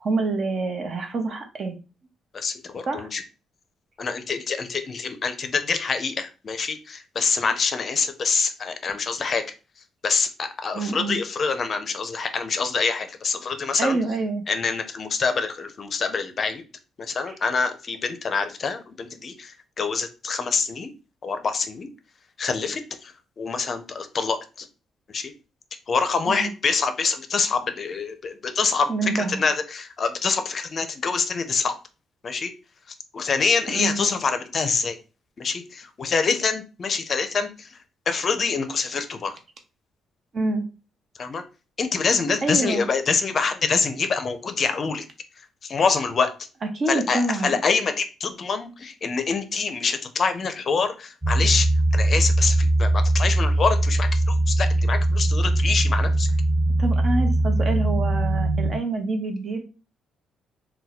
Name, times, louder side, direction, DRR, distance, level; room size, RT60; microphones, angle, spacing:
voice 1, 0.0-1.7 2.9-3.1 10.7-11.2 13.8-14.4 17.3-17.4 26.3-26.5 28.9-29.4 33.7-34.0 40.3-40.6 42.4-42.9 46.7-47.5 56.8-59.6, right 3 dB, 50° right, 5 dB, 0.8 m, -26 dB
voice 2, 2.3-3.2 4.0-9.4 10.0-14.0 14.5-16.6 17.0-20.9 21.2-21.9 22.4-24.7 25.1-25.3 25.9-31.8 32.2-32.5 33.1-35.0 35.4-37.8 38.1-39.3 41.2-41.4 41.8-45.0 45.6-46.3 46.9-51.7 51.9-56.3, left 5 dB, 45° left, 8 dB, 0.5 m, -25 dB
sound 1, 51.2-58.7, right 1 dB, 15° right, 0.7 m, -21 dB
2.7 x 2.2 x 4.0 m, 0.32 s
cardioid pair, 90°, 0 cm